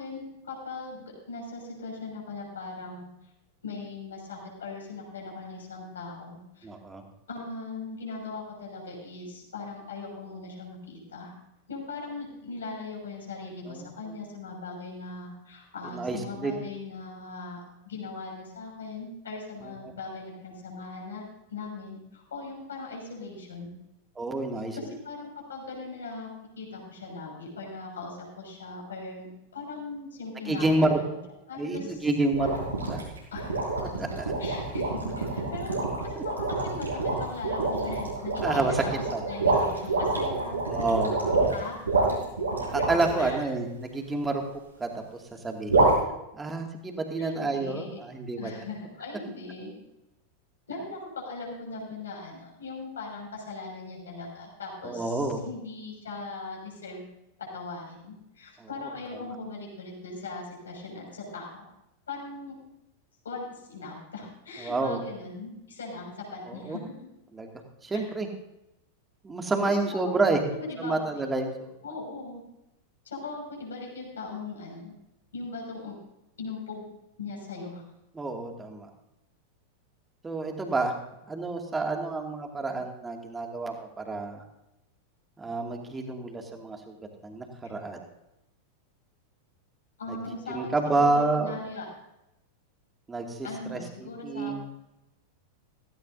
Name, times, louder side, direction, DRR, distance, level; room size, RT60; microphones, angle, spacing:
voice 1, 0.0-3.1 3.6-6.7 7.3-11.3 11.7-21.2 21.5-23.7 24.7-26.3 26.6-31.0 31.5-32.1 33.3-33.6 34.4-38.6 39.3-40.7 41.5-42.2 42.8-42.9 43.2-43.5 47.2-48.0 48.4-49.7 50.7-57.1 57.4-61.7 62.1-62.6 63.2-67.1 67.9-68.0 69.6-71.2 71.8-72.4 73.0-74.9 75.3-76.0 76.4-76.9 77.2-77.8 87.6-87.7 90.0-91.9 93.4-94.7, left 3 dB, 70° left, -1 dB, 6.1 m, -39 dB
voice 2, 6.6-7.0 13.6-14.1 15.9-16.5 24.2-24.8 30.5-31.0 31.5-32.6 32.9-33.1 34.0-34.3 38.4-38.8 39.1-39.2 40.7-41.2 42.7-44.4 44.8-44.9 45.3-45.9 46.3-48.6 54.8-55.4 58.6-58.7 64.6-65.0 66.5-66.8 67.3-67.5 67.8-68.3 69.2-70.4 70.8-71.7 78.1-78.9 80.2-80.9 81.3-84.4 85.4-86.9 87.2-88.0 90.5-91.6 93.1-94.6, right 2 dB, 15° right, 3 dB, 2.4 m, -29 dB
sound 1, 32.3-43.3 45.7-45.9, right 3 dB, 80° right, 5.7 m, -27 dB
17.5 x 17.0 x 2.8 m, 0.88 s
figure-of-eight pair, 90°, 0 cm